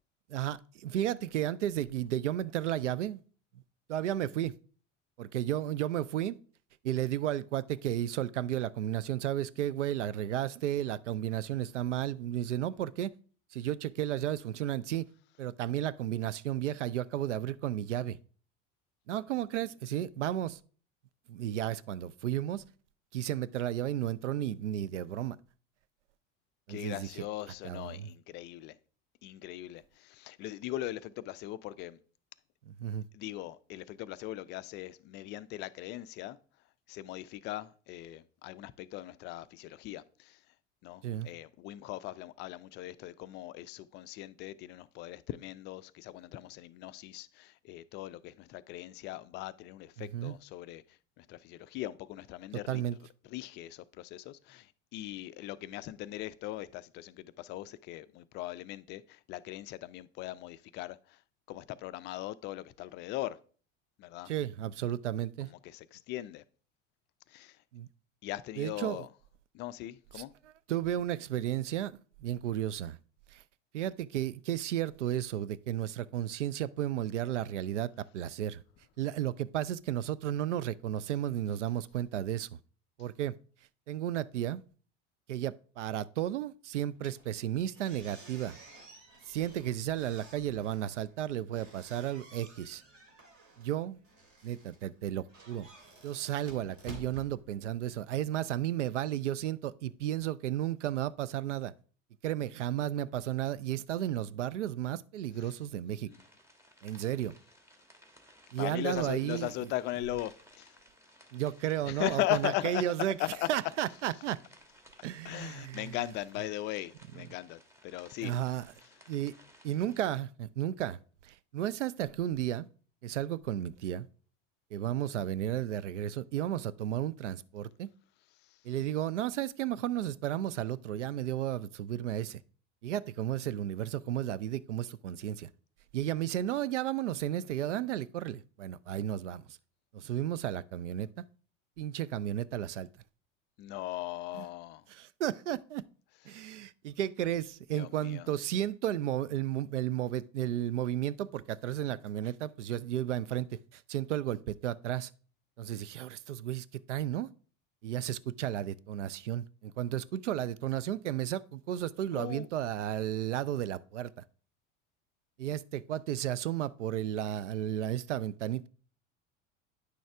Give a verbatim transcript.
Ajá, fíjate que antes de, que- de yo meter la llave, todavía me fui, porque yo, yo me fui y le digo al cuate que hizo el cambio de la combinación, ¿sabes qué, güey? La regaste, la combinación está mal. Me dice, no, ¿por qué? Si yo chequé las llaves funcionan, sí, pero también la combinación vieja, yo acabo de abrir con mi llave. No, ¿cómo crees? Sí, vamos. Y ya es cuando fuimos, quise meter la llave y no entró ni, ni de broma. Qué Entonces dije, ah, gracioso, no, cabrón. increíble, increíble. Lo- digo lo del efecto placebo porque, Ujú. digo, el efecto placebo lo que hace es, mediante la creencia, se modifica eh, algún aspecto de nuestra fisiología, ¿no? Sí, Eh, Wim Hof habla, habla mucho de esto, de cómo el subconsciente tiene unos poderes tremendos, quizá cuando entramos en hipnosis, eh, todo lo que es nuestra creencia va a tener un ujú, efecto sobre nuestra fisiología, un poco nuestra mente ri- totalmente. rige esos procesos. Y lo que me hace entender esto, esta situación que te pasa a vos, es que muy probablemente la creencia también pueda modificar cómo está programado todo lo que está alrededor, ¿verdad? Sí, absolutamente. Como que se extiende. Y has De hecho, tenido... No, sí, ¿cómo? tuve una experiencia bien curiosa. Fíjate que, que es cierto eso, de que nuestra conciencia puede moldear la realidad a placer. La- lo que pasa es que nosotros no nos reconocemos ni nos damos cuenta de eso. ¿Por qué? Tengo una tía que ella para todo siempre es pesimista, negativa. Siente que si sale a la calle la van a asaltar, le puede pasar algo X. Yo, neta, te, te lo juro. Yo salgo a la calle, yo no ando pensando eso. Ah, Es más, a mí me vale, yo siento y pienso que nunca me va a pasar nada. Y créeme, jamás me ha pasado nada. Y he estado en los barrios más peligrosos de México. En serio. Y he Para mí los, andado asu- los ahí, asusta con el lobo. yo creo, ¿no? O con aquellos de... Me encantan, by the way, me encantan. Pero sí, Ajá. Y, y nunca, nunca. No es hasta que un día que salgo con mi tía, que vamos a venir de regreso, íbamos a tomar un transporte. Y le digo, no, ¿sabes qué? Mejor nos esperamos al otro. Ya me dio a subirme a ese. Fíjate cómo es el universo, cómo es la vida y cómo es tu conciencia. Y ella me dice, no, ya vámonos en este. Y yo, ándale, córrele. Bueno, ahí nos vamos. Nos subimos a la camioneta. Pinche camioneta la saltan. no, ¿Y qué crees? En Dios mío. cuanto siento el, mo- el, mo- el move- el movimiento, porque atrás en la camioneta, pues yo, yo iba enfrente, siento el golpeteo atrás. Entonces dije, ahora estos güeyes, ¿qué traen, no? Y ya se escucha la detonación. En cuanto escucho la detonación, que me saco cosas, estoy lo No. aviento al lado de la puerta. Y ya este cuate se asoma por el- la, la- esta ventanita.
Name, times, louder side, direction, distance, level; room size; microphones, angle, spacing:
voice 1, 0.3-3.2 3.9-4.6 5.2-6.4 6.8-13.1 13.5-15.1 15.4-18.2 19.1-20.6 21.3-22.6 23.1-25.4 26.7-27.1 27.6-28.1 32.7-33.0 41.0-41.3 50.0-50.3 52.7-53.0 64.3-65.5 67.7-67.9 68.6-69.1 70.1-70.2 70.7-73.0 73.3-73.4 73.7-78.6 79.0-82.6 83.0-83.4 83.9-84.6 85.3-88.6 89.3-92.8 93.6-94.0 94.4-95.7 96.0-101.7 102.2-106.1 106.8-107.3 108.5-109.5 111.3-113.2 113.5-114.4 115.0-116.0 118.2-118.6 119.1-119.3 119.6-121.0 121.2-122.7 123.0-124.1 124.7-127.9 128.6-132.4 132.8-135.5 135.9-139.6 139.9-141.1 141.8-142.9 144.4-144.5 144.9-145.8 146.3-155.1 155.6-157.3 157.8-164.1 165.4-168.7, right 12 dB, 70° right, 0.5 m, -33 dB
voice 2, 26.7-28.8 29.2-32.0 33.1-36.4 36.9-40.4 40.8-52.8 53.2-61.2 61.5-63.4 64.0-64.3 65.4-66.4 67.3-67.6 68.2-69.2 69.5-70.3 105.3-105.6 106.1-106.2 108.6-110.8 111.9-112.9 113.2-113.6 114.0-114.2 115.2-118.3 118.8-119.0 128.4-128.6 143.6-144.8 146.1-146.5 147.7-148.3 162.1-162.5, left 15 dB, 30° left, 0.4 m, -39 dB
sound 1, 86.9-98.1, right 1 dB, 40° right, 2.5 m, -54 dB
sound 2, 106.1-120.0, equal, 5° right, 1.3 m, -59 dB
9.5 x 6.2 x 3.4 m
figure-of-eight pair, 75°, 37 cm